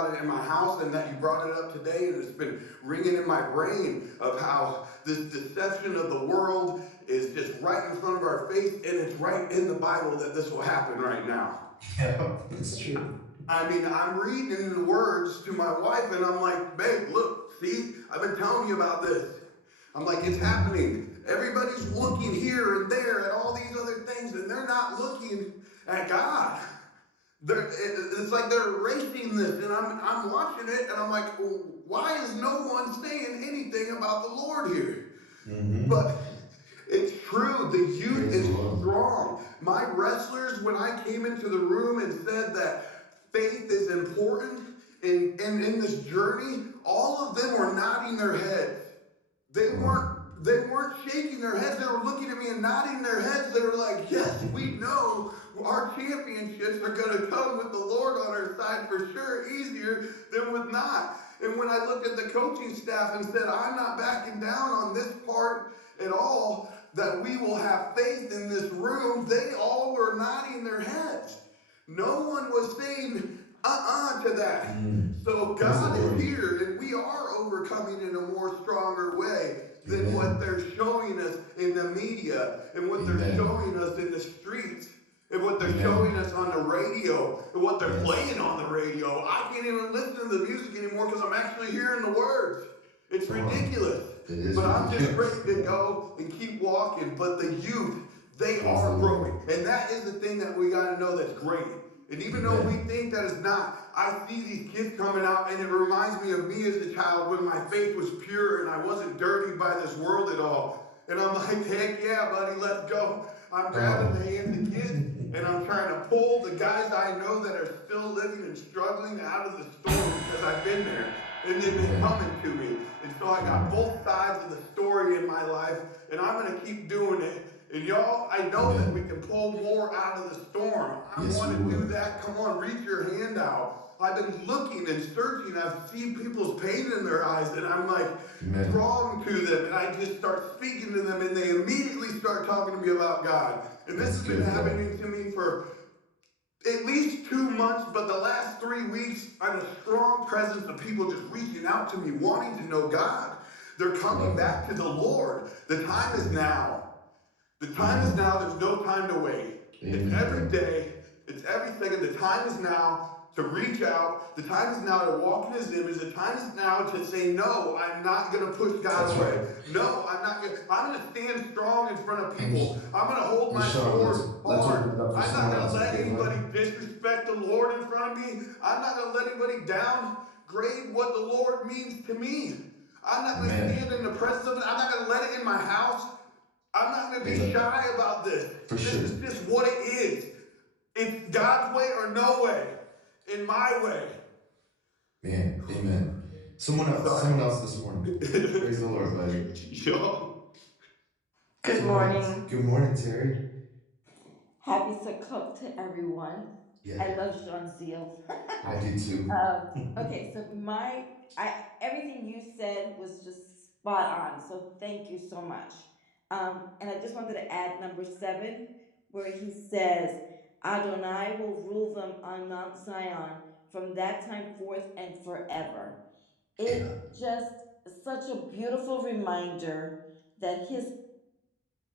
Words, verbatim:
in my house, and that you brought it up today, and it's been ringing in my brain of how this deception of the world is just right in front of our face, and it's right in the Bible that this will happen right now. Yeah, it's true. I mean, I'm reading the words to my wife, and I'm like, babe, look, see, I've been telling you about this. I'm like, it's happening. Everybody's looking here and there at all these other things, and they're not looking at God. They're, it's like they're erasing this, and I'm I'm watching it, and I'm like, well, why is no one saying anything about the Lord here? Mm-hmm. But it's true. The youth Praise is strong. My wrestlers, when I came into the room and said that faith is important in, in, in this journey, all of them were nodding their heads. They weren't they weren't shaking their heads. They were looking at me and nodding their heads. They were like, yes, we know our championships are going to come with the Lord on our side for sure, easier than with not. And when I looked at the coaching staff and said, I'm not backing down on this part at all, that we will have faith in this room, they all were nodding their heads. No one was saying uh-uh to that. Mm. So God is here, and we are overcoming in a more stronger way than Amen. What they're showing us in the media, and what Amen. They're showing us in the streets, and what they're Amen. Showing us on the radio, and what they're yes. playing on the radio. I can't even listen to the music anymore because I'm actually hearing the words. It's ridiculous. It but I'm just ready to go and keep walking. But the youth, they are growing. And that is the thing that we got to know that's great. And even though we think that it's not, I see these kids coming out, and it reminds me of me as a child when my faith was pure and I wasn't dirtied by this world at all. And I'm like, heck yeah, buddy, let's go. I'm grabbing the hands of kids, and I'm trying to pull the guys I know that are still living and struggling out of the storm because I've been there. And they've been coming to me. And so I got both sides of the story in my life, and I'm going to keep doing it. And y'all, I know that we can pull more out of the storm. I yes, want to do that. Come on, reach your hand out. I've been looking and searching. I've seen people's pain in their eyes, and I'm like Amen. Drawn to them. And I just start speaking to them, and they immediately start talking to me about God. And this That's has been good, happening to me for at least two months, but the last three weeks, I'm a strong presence of people just reaching out to me, wanting to know God. They're coming back to the Lord. The time is now. The time is now. There's no time to wait. Amen. It's every day. It's every second. The time is now to reach out. The time is now to walk in his image. The time is now to say, no, I'm not going to push God away. Right. No, I'm not going to. I'm going to stand strong in front of people. I'm going to hold my sword hard. I'm not going to let anybody disrespect the Lord in front of me. I'm not going to let anybody downgrade what the Lord means to me. I'm not going to stand in the presence of it. I'm not going to let it in my house. I'm not going to be shy about this. For this sure. is just what it is. It's God's way or no way. In my way. Man, amen. Someone else, someone else this morning. Praise the Lord, buddy. Yo. Good morning. Good morning, Terry. Happy Sukkot to everyone. Yeah. I love Sean's zeal. I do too. um, okay, so my, I everything you said was just spot on. So thank you so much. Um, and I just wanted to add number seven, where he says, Adonai will rule them on Mount Zion from that time forth and forever. It's just such a beautiful reminder that his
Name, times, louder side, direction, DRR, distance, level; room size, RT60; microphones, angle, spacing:
voice 1, 0.0-11.6 13.5-19.3 19.9-25.5 25.9-26.8 27.4-35.4 35.9-36.3 36.7-38.5 38.8-43.0 43.3-44.6 45.0-48.8 49.5-50.0 50.4-65.6 66.0-71.3 71.9-73.2 73.6-74.7 75.2-84.7 85.3-92.6 93.1-94.0 94.6-98.0 98.3-101.7 102.1-110.8 111.1-114.5 114.7-114.9 115.3-121.1 121.4-125.8 126.1-127.4 127.7-133.7 134.0-143.6 143.9-145.7 146.6-156.8 157.6-159.5 159.9-160.8 161.3-163.0 163.4-169.4 169.7-172.7 172.9-174.2 174.4-174.8 175.1-180.1 180.5-182.6 183.0-186.0 186.7-190.2 190.9-192.7 193.3-194.2 195.7-195.8 196.4-196.5 197.0-197.3 198.2-198.6 199.7-200.3 200.5-200.6, left 2 dB, 65° left, 1 dB, 0.5 m, -28 dB
voice 2, 11.8-13.1 20.2-20.7 22.0-22.3 35.5-36.1 38.1-38.8 49.7-50.0 54.6-54.7 74.6-75.1 75.6-76.2 79.9-80.3 83.0-83.5 85.6-86.1 87.8-88.3 93.3-93.7 94.3-95.6 98.6-99.2 102.3-102.8 113.7-114.2 114.4-115.5 121.6-122.1 123.4-123.8 128.6-129.0 131.2-131.9 138.4-138.8 143.9-144.8 154.1-154.6 155.9-156.4 157.8-158.2 159.8-160.5 169.0-169.4 172.4-172.7 173.5-176.3 183.3-183.8 187.2-187.5 188.7-189.1 195.2-196.1 196.6-198.0 198.6-199.4 201.8-202.1 202.5-203.4 206.8-207.0 208.6-209.3 210.0-210.1 226.7-226.8, equal, 60° right, -3 dB, 0.6 m, -29 dB
sound 1, 119.9-125.1, right 1 dB, 85° right, 1.2 m, -37 dB
voice 3, 201.6-202.4 204.6-206.5 207.0-208.6 209.3-209.6 210.0-211.0 211.4-211.5 211.8-213.3 213.8-215.8 216.3-218.6 219.1-220.1 220.6-223.4 223.7-225.9 226.6-226.8 227.2-227.4 228.1-229.9 230.4-230.9, left 1 dB, 10° left, -1 dB, 0.3 m, -33 dB
3.3 x 2.3 x 2.4 m, 0.85 s
head